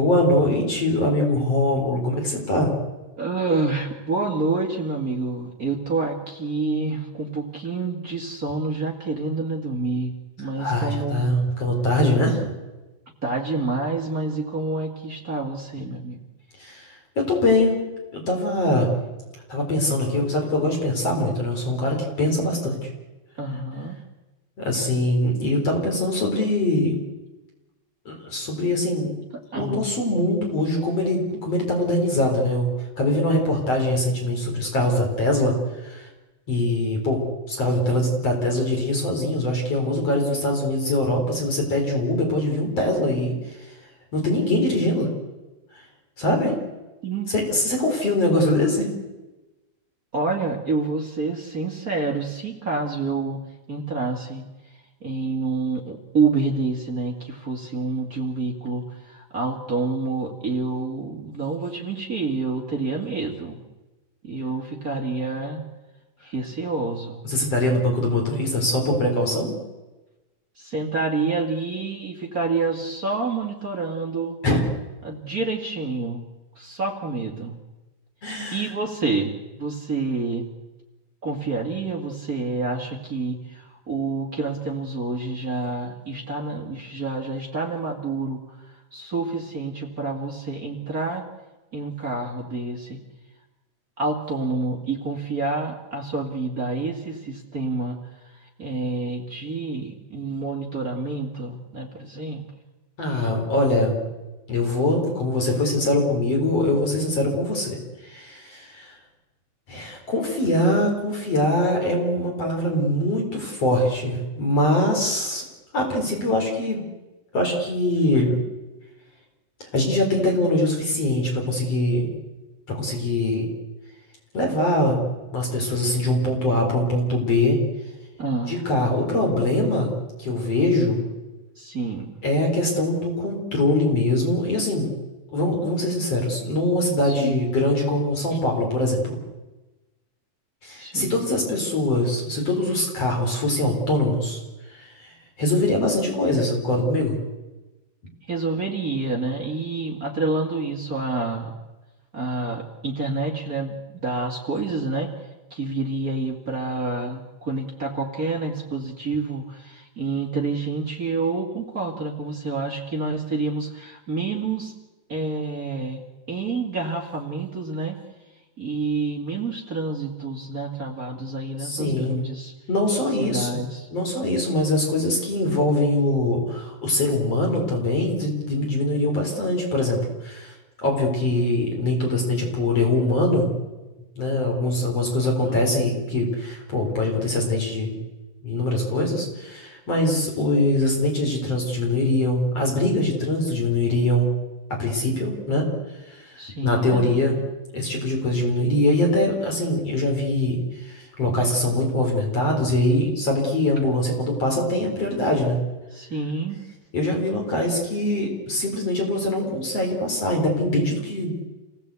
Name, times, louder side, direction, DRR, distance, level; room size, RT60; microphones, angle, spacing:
voice 1, 0.0-2.7 10.6-12.5 16.6-17.8 18.1-18.9 19.5-22.8 24.6-27.0 28.0-29.1 29.5-36.1 36.5-43.8 44.1-45.1 45.7-45.8 46.2-46.5 47.3-48.9 67.2-69.6 74.4-74.6 78.2-78.7 103.0-104.0 104.5-108.9 109.7-115.4 115.7-116.8 117.3-118.4 119.6-122.1 122.8-123.5 124.3-125.0 125.3-127.6 128.5-129.9 130.2-131.0 132.2-134.9 135.3-139.2 140.6-144.4 144.7-147.2 171.6-172.2 172.7-173.5 173.9-180.5 180.8-183.5 184.2-187.9 188.4-194.3 194.8-195.7 196.1-197.4 197.7-205.6 206.9-211.3, left 1 dB, 35° left, 0 dB, 4.7 m, -23 dB
voice 2, 3.2-10.1 10.4-11.3 13.2-16.2 23.4-23.9 29.5-29.9 47.0-47.3 50.1-53.4 53.7-54.4 55.0-63.6 64.2-65.6 66.2-67.2 70.6-74.4 75.0-76.2 76.5-77.6 78.5-80.4 81.2-91.2 91.7-93.0 94.0-98.0 98.2-102.4 128.2-128.6 131.5-132.1 137.0-137.4 140.8-141.1 148.3-151.6 152.1-155.1 155.5-164.7 165.1-166.0 166.3-168.0 168.6-172.5 173.2-173.9 185.4-185.6 196.4-197.1 205.9-206.6, right 3 dB, 45° right, 0 dB, 1.1 m, -28 dB
29.0 x 17.0 x 8.4 m, 1.1 s
omnidirectional pair, 5.5 m